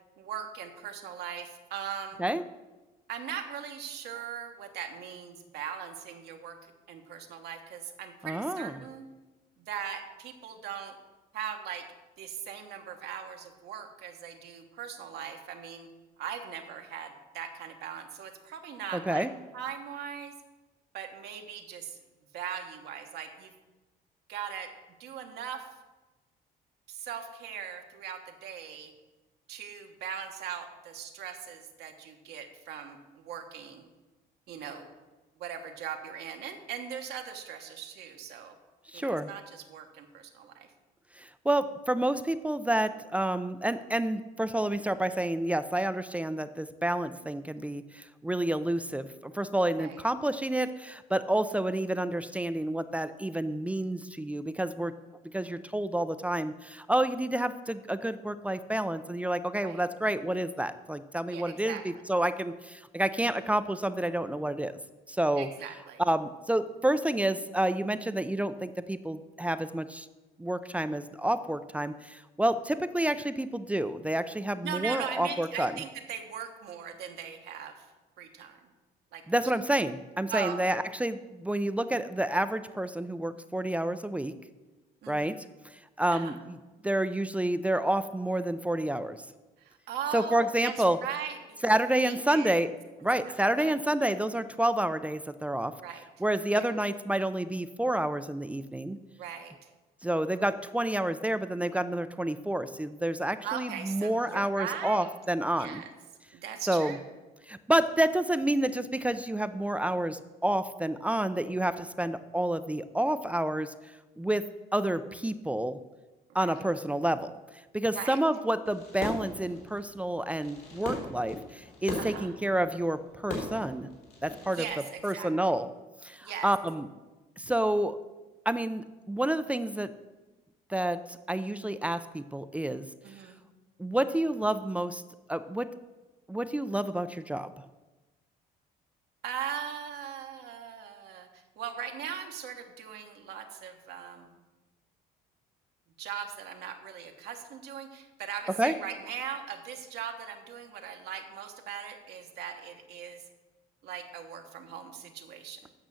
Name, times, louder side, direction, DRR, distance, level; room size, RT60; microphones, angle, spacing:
voice 1, 0.2-2.2 3.1-9.1 9.6-10.9 11.3-11.9 12.2-15.9 16.2-19.3 19.5-20.3 20.9-22.0 22.3-23.5 24.3-24.7 25.0-25.7 26.9-28.9 29.5-33.9 34.5-34.9 35.4-38.6 38.9-40.7 49.8-50.0 59.6-59.8 61.3-61.8 65.4-66.0 74.6-77.9 78.2-78.6 79.1-79.2 80.3-80.7 85.0-85.4 86.1-86.4 89.6-90.7 91.0-91.6 92.0-92.6 93.2-93.7 94.1-94.2 95.8-96.0 96.5-96.7 99.1-99.7 103.4-105.1 105.5-105.9 106.3-107.0 116.3-116.6 117.9-118.2 122.0-122.3 124.5-125.3 126.2-126.5 133.0-133.4 139.2-144.3 146.0-153.2 153.8-155.7, right 8 dB, 75° right, 4 dB, 1.3 m, -39 dB
voice 2, 8.2-8.7 18.9-19.3 38.9-39.3 41.1-54.9 55.3-64.8 65.1-65.5 66.0-70.1 70.4-75.8 79.3-84.3 85.1-85.4 85.6-86.6 86.8-89.3 90.1-91.0 91.6-92.7 93.0-95.7 96.2-99.0 100.0-105.8 106.7-107.0 107.5-114.4 114.7-115.8 116.3-117.3 117.7-123.9 124.2-124.7 125.0-125.7 126.0-126.9 127.4-128.0 128.5-129.9 130.7-132.9 133.8-135.0 135.3-135.7 136.3-137.5 148.6-148.8, right 1 dB, 10° right, 12 dB, 0.4 m, -29 dB
Fireworks, 118.6-124.7, left 2 dB, 75° left, 3.5 m, -39 dB
8.9 x 6.1 x 6.9 m, 1.2 s
cardioid pair, 110°, 17 cm